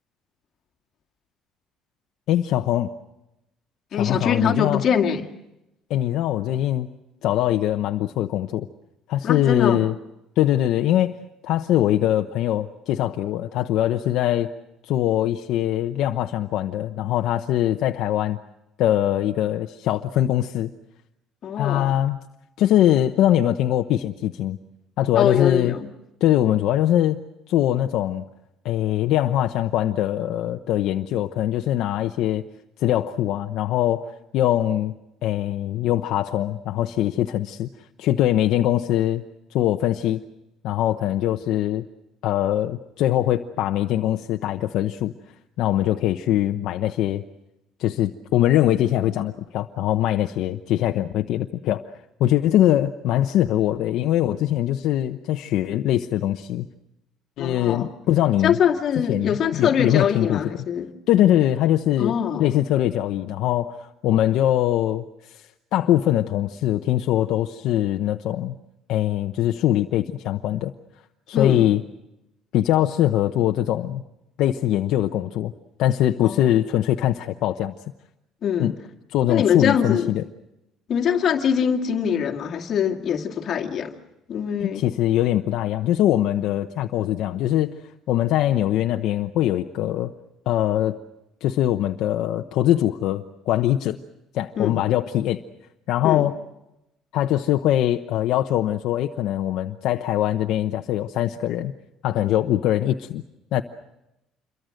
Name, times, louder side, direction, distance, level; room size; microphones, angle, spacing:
voice 1, 2.3-2.9 4.0-4.8 5.9-6.9 7.2-8.7 9.1-9.9 10.4-11.2 11.4-14.5 14.8-18.4 18.8-20.7 21.6-22.2 22.6-24.6 25.0-25.8 26.2-27.2 27.5-28.2 28.6-32.4 32.8-34.1 34.3-34.9 35.2-37.7 38.0-39.2 39.5-40.2 40.6-41.8 42.2-45.1 45.6-47.2 47.8-51.8 52.2-56.7 57.4-58.6 59.1-60.4 61.1-62.1 62.4-65.4 65.7-68.5 68.9-70.7 71.3-71.8 72.5-74.0 74.4-75.5 75.8-77.7 78.6-78.7 79.1-80.2 84.6-87.8 88.1-90.1 90.5-91.0 91.4-94.0 94.3-95.4 95.9-96.4 97.1-101.7 102.0-103.2 103.5-103.6, left 12 dB, 60° left, 0.9 m, -22 dB
voice 2, 3.9-5.3 9.2-9.8 21.4-21.9 25.1-25.9 57.4-57.9 58.4-60.9 62.0-62.5 71.3-71.7 76.2-76.5 78.4-78.8 79.3-80.1 80.9-83.9 84.3-84.8 94.6-94.8 96.0-96.3, left 7 dB, 35° left, 2.2 m, -23 dB
27.5 x 23.5 x 6.6 m
cardioid pair, 170°, 0 cm